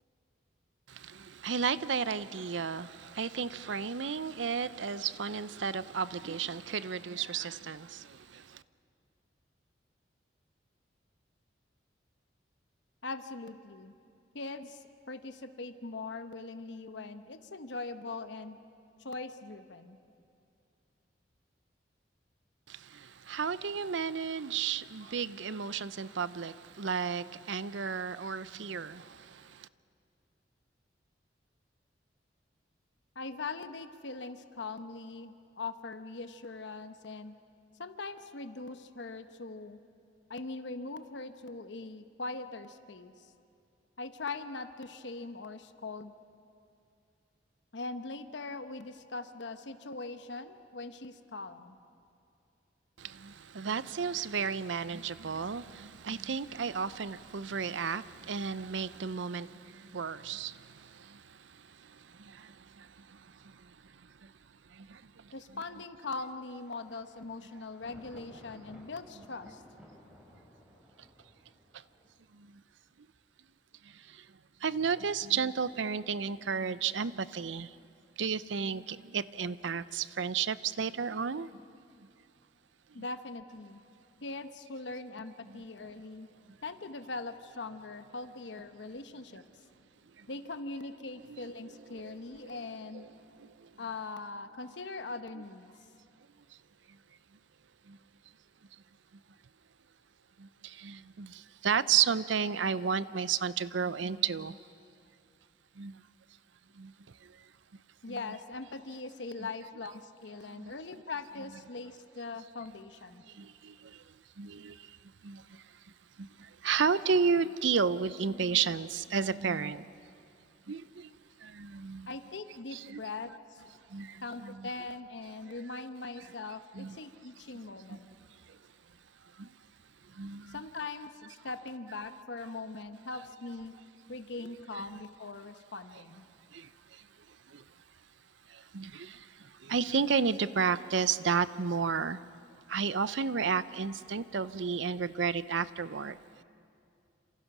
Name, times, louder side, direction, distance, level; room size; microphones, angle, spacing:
voice 1, 1.1-8.1 23.3-29.2 53.0-59.5 59.9-60.6 74.6-77.7 78.2-81.5 85.5-85.6 91.3-91.5 91.9-92.2 92.4-92.6 92.9-93.1 97.9-98.0 100.6-104.6 105.8-105.9 106.8-106.9 108.1-108.2 110.5-110.7 113.4-113.7 114.4-114.8 115.2-115.4 116.2-116.3 116.6-119.9 120.7-121.1 121.4-122.1 122.7-123.0 123.9-124.7 126.7-127.0 129.4-129.5 130.2-130.6 134.8-134.9 136.5-136.7 137.5-137.6 138.7-139.2 139.6-142.2 142.7-146.1, right 6 dB, 90° right, 0.6 m, -32 dB
voice 2, 13.0-13.9 14.3-18.6 19.0-20.0 33.1-37.3 37.8-39.8 40.3-43.3 44.0-46.1 47.7-51.8 54.1-54.2 65.3-69.6 82.9-83.8 84.2-86.3 86.6-89.4 90.3-93.1 93.8-95.7 108.0-113.2 122.1-123.6 124.2-128.1 130.5-133.7 134.1-136.2, left 3 dB, 80° left, 1.0 m, -41 dB
Thunder, 65.7-72.1, equal, 5° right, 4.2 m, -57 dB
27.0 x 27.0 x 6.1 m
head